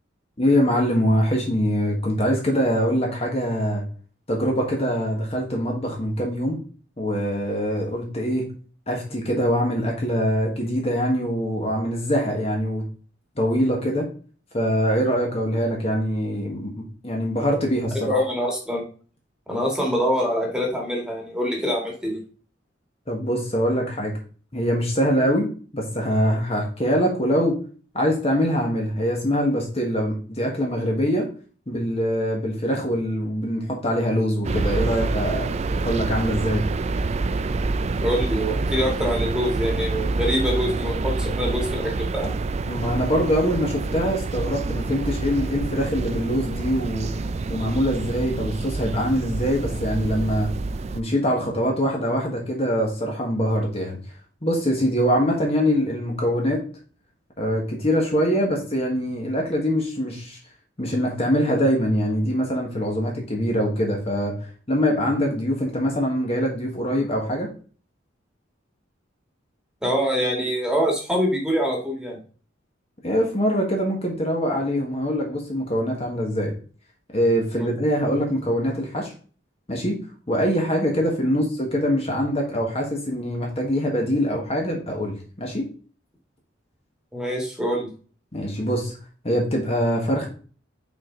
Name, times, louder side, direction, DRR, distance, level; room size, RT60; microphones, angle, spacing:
voice 1, 0.4-3.8 4.3-6.6 7.0-8.5 8.9-12.8 13.4-14.1 14.5-18.2 23.1-24.1 24.5-27.6 27.9-31.3 31.7-35.5 35.8-36.6 42.7-47.1 47.5-50.5 50.9-54.0 54.4-56.6 57.4-60.4 60.8-64.4 64.7-67.5 73.0-76.5 77.1-79.1 79.7-80.0 80.3-85.7 88.3-88.9 89.2-90.3, equal, 30° left, 0 dB, 1.4 m, -23 dB
voice 2, 18.0-18.8 19.5-22.2 38.0-42.3 69.8-72.2 77.6-77.7 87.1-87.9, equal, 5° right, 0 dB, 1.8 m, -25 dB
sound 1, 34.4-51.0, right 3 dB, 35° right, 0.3 m, -27 dB
5.9 x 4.6 x 3.7 m, 0.39 s
head